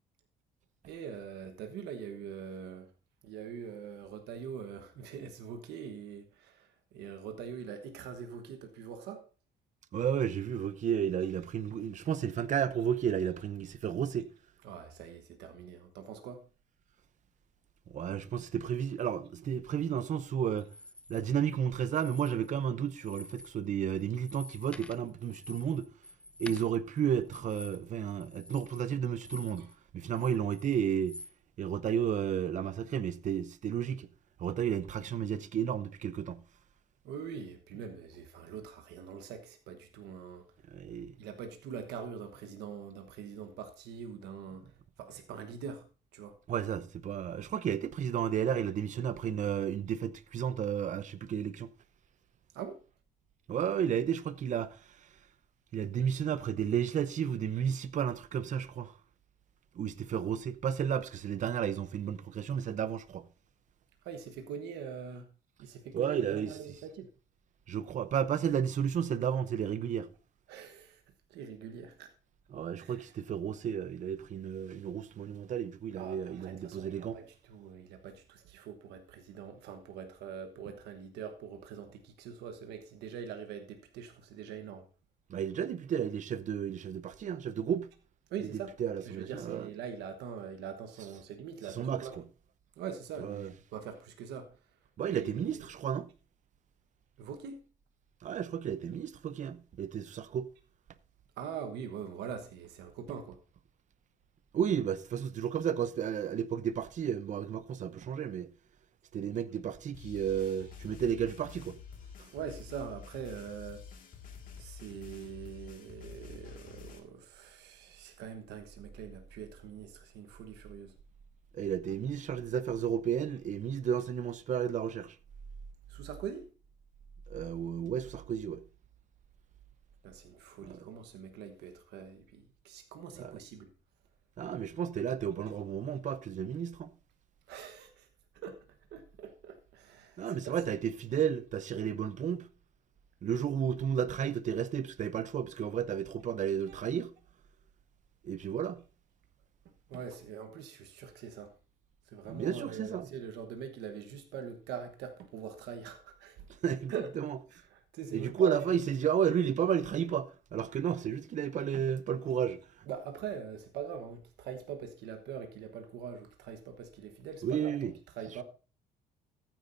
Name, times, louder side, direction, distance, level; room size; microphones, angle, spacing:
voice 1, 0.9-2.9 3.2-9.3 14.6-16.5 29.6-29.7 37.0-40.5 41.2-44.7 45.0-45.9 46.1-46.4 52.5-52.8 64.0-65.3 65.6-67.1 70.5-71.0 71.3-72.1 72.7-73.1 75.9-84.9 88.3-88.7 89.0-92.2 92.8-94.5 95.1-95.7 97.2-97.6 101.4-103.4 112.3-113.9 114.6-120.9 125.9-126.5 130.0-133.7 137.5-138.1 138.3-138.6 138.9-140.6 146.7-146.8 149.9-151.5 152.1-156.6 156.9-157.1 157.5-158.7 162.9-168.4, right 7 dB, 80° right, 1.2 m, -43 dB
voice 2, 9.9-14.3 17.9-20.7 21.1-25.9 26.4-31.2 31.6-34.1 34.4-36.4 40.7-41.1 46.5-51.7 53.5-54.9 55.7-58.9 59.7-63.3 65.9-66.5 67.7-70.1 72.5-77.2 85.3-87.9 88.8-89.7 91.7-92.2 93.2-93.5 95.0-96.1 98.2-100.5 104.5-108.5 109.1-111.8 121.5-125.2 127.3-128.6 130.6-130.9 133.2-133.4 134.4-136.9 140.2-142.5 143.2-147.1 148.2-148.8 152.3-153.1 156.6-157.4 158.1-162.6 167.4-167.9, right 8 dB, 45° right, 0.7 m, -32 dB
Mysounds LG-FR Kylian-metal chain, 20.6-21.2 21.8-22.6 22.9-23.6 23.9-29.7 30.0-31.3, left 1 dB, 5° left, 0.5 m, -49 dB
sound 1, 109.9-117.0, left 6 dB, 55° left, 2.0 m, -49 dB
14.0 x 9.3 x 2.6 m
cardioid pair, 110°, 17 cm